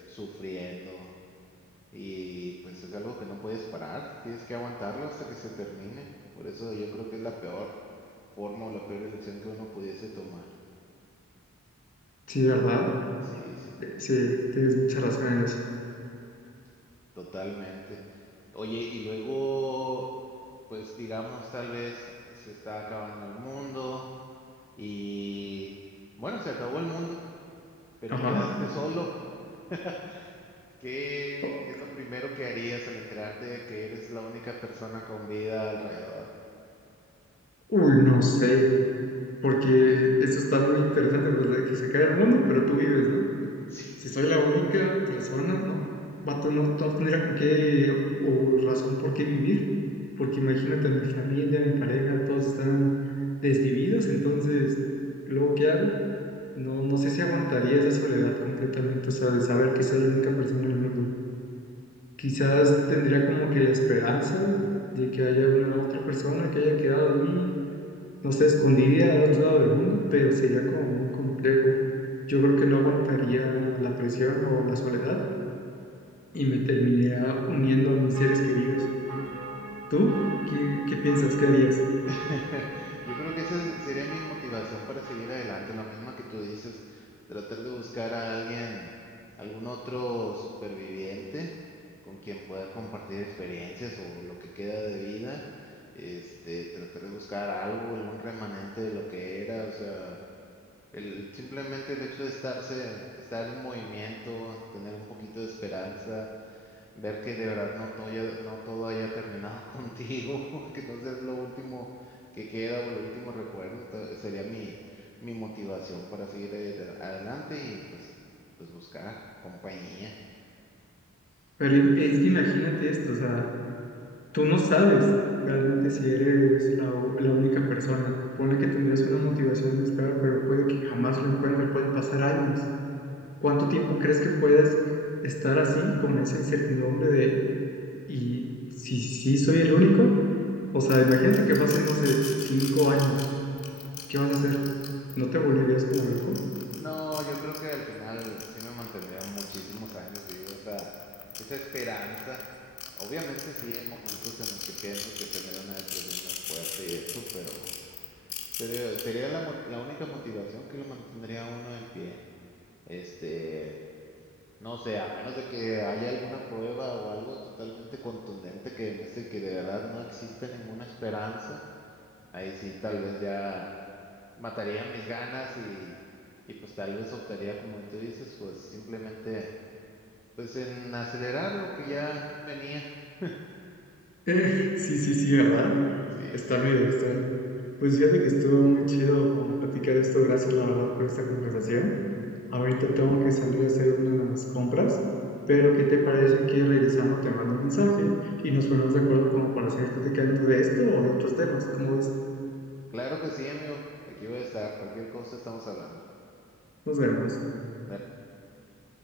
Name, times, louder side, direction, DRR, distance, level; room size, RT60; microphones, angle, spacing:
voice 1, 0.1-1.1 1.9-6.1 6.4-7.7 8.4-10.5 13.2-13.7 17.2-18.2 18.5-20.0 20.7-24.1 24.8-25.8 26.2-27.2 28.0-29.1 29.7-30.3 30.8-36.3 43.7-44.0 82.1-88.9 89.4-91.5 92.0-100.2 100.9-118.1 118.6-120.1 133.2-133.3 145.4-145.5 146.7-150.9 151.4-152.4 153.0-157.7 158.6-162.2 162.9-163.8 164.6-171.6 172.3-173.7 174.4-175.9 176.6-179.5 180.4-182.9 183.2-183.3 186.1-186.7 202.9-206.1 207.9-208.0, equal, 10° left, -2 dB, 0.4 m, -37 dB
voice 2, 12.3-12.9 13.8-15.6 28.1-28.4 31.4-31.5 37.7-38.7 39.4-43.2 44.0-45.8 46.2-49.6 50.2-52.9 53.4-54.7 55.3-55.9 56.6-61.1 62.2-64.6 64.9-67.6 68.2-71.8 72.3-75.2 76.3-78.8 79.9-80.2 80.5-81.8 121.6-123.5 124.3-125.1 125.5-132.5 133.4-134.7 135.2-137.4 138.1-138.5 138.8-140.2 140.7-142.2 142.5-143.3 144.1-144.6 145.2-146.4 184.3-185.7 186.3-187.4 187.8-191.9 192.5-195.0 195.5-202.1 206.9-207.4, equal, 40° left, 2 dB, 0.8 m, -23 dB
sound 1, 78.1-85.8, right 3 dB, 80° right, 0.8 m, -39 dB
sound 2, 140.9-145.2 145.7-147.8 148.2-152.5 152.8-159.0, left 9 dB, 80° left, 0.7 m, -38 dB
10.5 x 6.3 x 4.1 m, 2.6 s
head